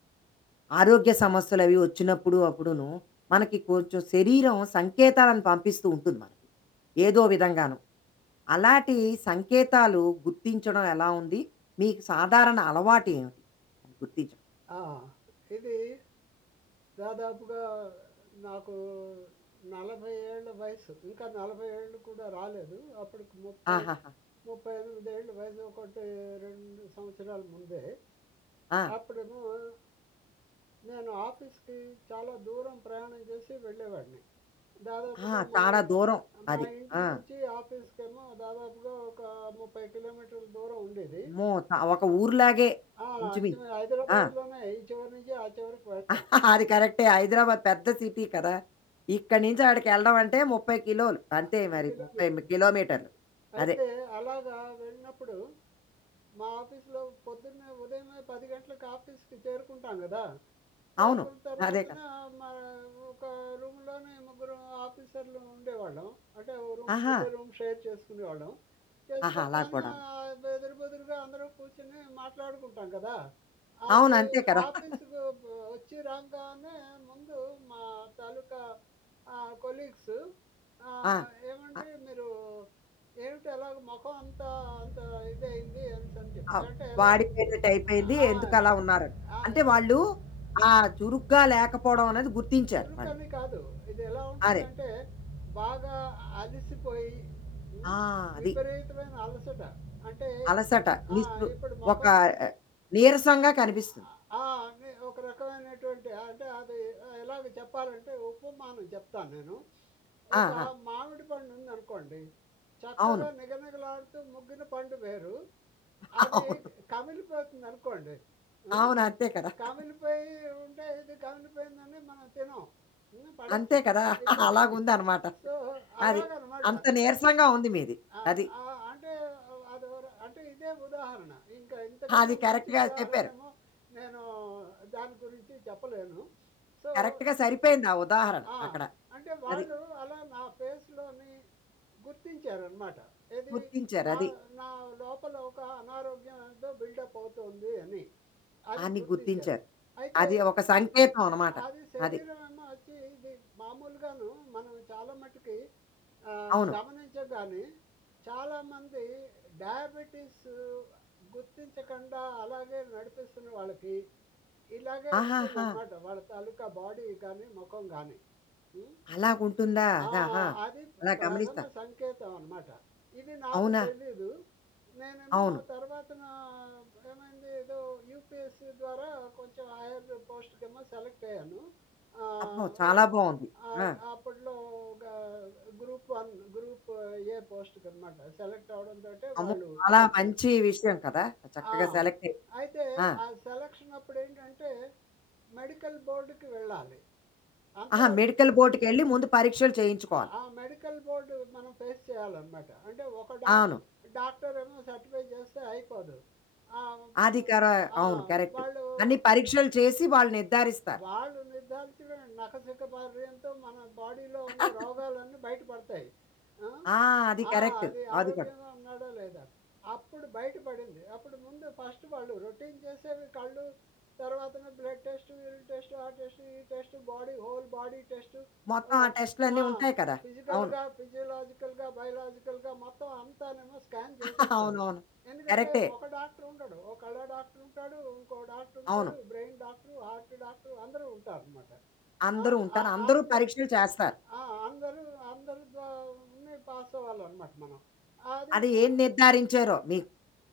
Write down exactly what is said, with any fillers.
ఆరోగ్య సమస్యలవి వచ్చినప్పుడు అప్పుడును, మనకి కొంచెం శరీరం సంకేతాలను పంపిస్తూ ఉంటుంది మనకి. ఏదో విధంగాను. అలాంటి సంకేతాలు గుర్తించడం ఎలా ఉంది? మీకు సాధారణ అలవాటు ఏమిటి? అది గుర్తించడం. ఆ! ఇది దాదాపుగా నాకు నలభై ఏళ్ల వయసు. ఇంకా నలభై ఏళ్ళు కూడా రాలేదు. అప్పటికి ముప్పై, ఆహాహా! ముప్పై ఎనిమిది ఏళ్ల వయసు ఒకటి రెండు సంవత్సరాల ముందే. ఆ! అప్పుడేమో నేను ఆఫీస్‌కి చాలా దూరం ప్రయాణం చేసి వెళ్ళేవాడిని. ఆ! దాదాపుగా మా చాలా దూరం మా అది. ఇంటి ఆ! నుంచి ఆఫీస్‌కేమో దాదాపుగా ఒక ముప్పై కిలోమీటర్ల దూరం ఉండేది. అమ్మో! త ఒక ఊరులాగే ఆ! ఇంచుమించు. ఇంచుమించు ఆ! హైదరాబాద్‌లోనే ఈ చివరి నుంచి ఆ చివరికి వెళ్తాం. అది కరెక్టే. హైదరాబాద్ పెద్ద సిటీ కదా! ఇక్కడి నుంచి అక్కడికెళ్ళడం అంటే ముప్పై కిలోలు. అంతే ముప్పై మరి ముప్పై కిలోమీటర్లు. కిలోమీటర్లు. అదే. అయితే అలాగా వెళ్ళినప్పుడు మా ఆఫీస్‌లో పొద్దున్నే ఉదయమే పది గంటలకు ఆఫీస్‌కి చేరుకుంటాం గదా! అవును. చేరుకున్న అదే తర్వాతన కదా! మా ఒక రూమ్‌లోనే ముగ్గురు ఆఫీసర్లు ఉండేవాళ్ళం. అంటే ఓ రూమ్ ఆహా! పెద్ద రూమ్ షేర్ చేసుకునేవాళ్ళం. ఆహా! అలా చేసుకుంటాను కూడాను. ఎదురు బెదురుగా అందరం కూర్చొని మాట్లాడుకుంటాం కదా! అవును. అది అంతే కదా! ఆఫీస్‌కు బ వచ్చి రాంగానే ముందు మా తాలూకా ఆహ్, కొలీగ్స్ ఆ! ఆహ్, అ ఏమండి మీరు ఏమిటి అలాగ మొఖం అంతా అంత ఇదయింది అనేసని చెప్పి. ఆహ్, అంటే ఏదో వాడిపోయినట్టు అయిపోయింది. ఆ! ఎందుకలా ఉన్నారని. ఆ! అంటే వాళ్ళు ఆ చురుగ్గా లేకపోవడం అనేది గుర్తించారు వాళ్ళు. చురుకని కాదు. ఇది ఎలా అదే. ఉంటుందంటే, బాగా అలిసిపోయి ఆ! హ్మ్. అది. విపరీతమైన అలసట. అంటే అలసట. ఆ! నిస్పృ ఇప్పుడు ఒక మొఖం ఆహ్, నీరసంగా కనిపిస్తుంది. ఆ! ని ఒక రకమైనటువంటి అంటే అది ఆహ్, ఎలాగ చెప్పాలంటే ఉపమానం చెప్తాను నేను. ఆ! ఒక ఆ! మామిడి పండు ఉందనుకోండి. అవును. చక్కగా నిగనిగలాడుతూ ముగ్గిన పండు వేరు. అది అవును. కమిలిపోతుందనుకోండి. ఆ! అవును. అంతే కదా! కమిలిపోయి ఉంటే ఇది కమిలిపోయిందని మనం తినం. హ్మ్. అంతే పడేస్తాం. కదా! ఇది అలాగుందనమాట. సో, అది. అలాగనమాట. అంత నీరసంగా ఉంది మీది. ఆ! అది. ఆ! అంటే అదో అంటే ఇదే ఉదాహరణ. ఇంకా ఇంతకన్నా అది మంచి కరెక్ట్‌గా చెప్పారు. ఉదాహరణేమో నేను దాని గురించి చెప్పలేను. సో, కరెక్ట్‌గా సరిపోయింది ఆ ఉదాహరణ ఆ! అక్కడ. అంటే అది. వాళ్ళు అలా నా ఫేస్‌లోని గుర్తించారనమాట. ఏది గుర్తించారు నా అది. నా లోపల ఒక అనారోగ్యం ఏదో బిల్డప్ అవుతోంది అని. అది అని గుర్తించారు. గుర్తించారు. అయితే అది ఒక సంకేతం అనమాట. అది అది. శరీరం ఏమో వచ్చి ఇది మామూలుగాను మనం చాలా మట్టుకి ఆహ్, అవును. గమనించగానే చాలామంది డయాబెటిస్ గుర్తించకుండా అలాగే నడిపిస్తున్న వాళ్ళకి ఇలాగే ఆహాహా! ఉంటుందన్నమాట. వాళ్ళ తాలూకా బాడీ గాని, మొఖం గాని. హ్మ్. అలాగుంటుందా? ఆ! అదా! ఆహా! అది అలా ప్రథమ గమనిస్తారు. సంకేతం అన్నమాట. ఇది నాకు అవునా? తెలీదు. నేనేమో అవును. తర్వాతన ఏమైంది ఏదో యూపీఎస్‌సీ ద్వారా కొంచెం హైయర్ పోస్ట్‌కేమో సెలెక్ట్ అయ్యాను. అబ్బో! ఆహ్, చాలా బావుంది. ఆ! ఆహ్, అప్పట్లో ఒక group one, group A పోస్ట్‌కనమాట. Select అవ్వడంతోటే అమ్మో! వాళ్ళు చాలా మంచి విషయం కదా! ఆ! చక్కగా సెలెక్ట్ అయ్యి. అయితే ఆ! ఆ సెలక్షన్ అప్పుడేంటంటే మెడికల్ బోర్డ్‌కి వెళ్ళాలి. ఆహా! అంతవరకు మెడికల్ బోర్డ్‌కెళ్ళి ముందు పరీక్షలు చేయించుకోవాలి. ఆ మెడికల్ బోర్డ్ మనం ఫేస్ చేయాలనమాట. అంటే ఒక డాక్ అవును. డాక్టర్ ఏమో సర్టిఫై చేస్తే అయిపోదు. ఆహ్, అది కర ఆ! అవును. కరెక్ట్. వాళ్ళు అన్ని పరీక్షలు చేసి వాళ్ళు నిర్ధారిస్తారు. వాళ్ళు నిర్ధారించడం నఖశిఖ పార్యంతో మన బాడీలో ఉన్న రోగాలన్నీ బయటపడతాయి. ఆ! ఆ! అది ఆ! కరెక్ట్. అది అది కూడా. ఆరోగ్యంగా ఉన్నాడా లేదా? అప్పుడు బయటపడింది. అప్పుడు ముందు ఫస్ట్ వాళ్ళు రొటీన్ చేసేవి కళ్ళు, తర్వాతన బ్లడ్ టెస్ట్, యూరిన్ టెస్ట్, ఆ టెస్ట్, ఈ test, body whole body test మొత్తం ఆ ఆహ్, టెస్ట్‌లన్నీ ఆ! ఉంటాయి కదా! అవును. ఫిజికల్‌గా, ఫిజియోలాజికల్‌గా, బయోలాజికల్‌గా మొత్తం అంతానేమో స్కాన్ చేసేస్తారు. అవునవును. ఎందుకంటే కరెక్టే. ఒక డాక్టర్ ఉండడు. ఓ కళ్ళ డాక్టర్ ఉంటాడు. ఇంకో డాక్టర్ అవును. ఉంటాడు. బ్రెయిన్ డాక్టరు, హార్ట్ డాక్టరు అందరూ ఉంటారనమాట. ఆ! అందరూ ఆ! ఉంటారు. అందరూ అందరూ పరీక్షలు చేస్తారు. ఆ! అందరూ అందరి ద్వా ని పాస్ అవ్వాలనమాట మనం. అది అది ఏం నిర్ధారించారో మీకు?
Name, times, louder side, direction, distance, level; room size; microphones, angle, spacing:
voice 1, 0.7-3.0 3.3-6.3 7.0-7.8 8.5-11.4 11.8-13.3 14.2-14.3 23.7-24.0 28.7-28.9 35.2-36.2 36.5-36.6 36.9-37.2 41.3-42.8 43.4-43.5 44.1-44.3 46.1-48.6 49.1-51.9 52.2-53.1 53.6-53.8 61.0-61.2 61.6-61.8 66.9-67.2 69.2-69.9 73.9-74.6 81.0-81.2 86.5-86.6 87.0-89.1 89.4-90.1 90.6-93.1 94.4-94.6 97.8-98.5 100.5-101.5 101.9-102.5 102.9-103.9 110.3-110.7 113.0-113.2 116.3-116.4 118.7-119.5 123.5-125.2 126.0-126.3 126.6-128.0 128.3-128.5 132.1-133.2 137.0-138.5 143.5-144.3 148.8-149.0 149.3-149.6 150.1-151.5 152.0-152.1 156.5-156.7 165.1-165.7 169.1-170.5 171.0-171.5 173.5-173.9 175.3-175.6 182.6-183.4 183.8-183.9 189.4-189.5 189.8-191.3 191.8-192.1 193.0-193.1 197.9-200.3 203.5-203.8 207.2-208.5 209.0-211.0 214.6-214.7 216.9-217.7 218.1-218.3 228.7-230.2 230.5-230.7 234.5-235.0 235.5-235.9 238.9-239.1 242.2-244.1 248.5-250.0, left 7 dB, 25° left, 0.4 m, -24 dB
voice 2, 14.7-15.2 15.5-16.0 17.0-23.9 24.4-28.0 28.8-29.8 30.8-34.2 34.8-35.9 36.3-41.3 42.1-42.2 43.0-46.3 51.4-52.2 53.5-55.6 56.3-60.4 61.0-68.6 69.1-73.3 73.8-78.8 79.3-80.3 80.8-82.7 83.1-87.2 87.9-88.6 89.2-89.8 92.8-95.1 95.5-97.3 97.7-98.0 98.3-100.6 101.1-102.2 104.0-109.9 110.3-112.3 112.8-115.5 116.1-116.6 116.9-118.2 118.6-118.9 119.4-122.7 123.1-123.8 124.2-124.6 125.4-126.8 127.4-127.5 128.1-133.5 133.9-136.5 136.8-137.3 138.5-138.8 139.1-141.5 142.0-143.7 144.0-148.1 148.6-149.5 150.0-150.5 151.4-155.7 156.2-157.8 158.2-164.1 164.7-168.2 168.7-169.0 170.0-172.8 173.1-174.4 174.9-181.7 182.1-183.1 183.5-189.8 191.6-192.1 192.5-194.9 195.5-197.0 197.7-198.2 200.1-203.6 204.0-206.2 206.7-209.2 210.9-216.1 216.6-216.9 217.4-219.5 219.8-223.8 224.2-228.5 228.8-229.1 229.5-229.9 230.2-234.8 235.2-241.8 242.3-243.4 244.3-247.8 248.2-248.9 250.0-250.1, right 3 dB, 25° right, 0.7 m, -41 dB
sound 1, 84.2-102.1, right 1 dB, 50° right, 1.1 m, -42 dB
6.1 x 2.4 x 2.6 m
cardioid pair, 90°, 20 cm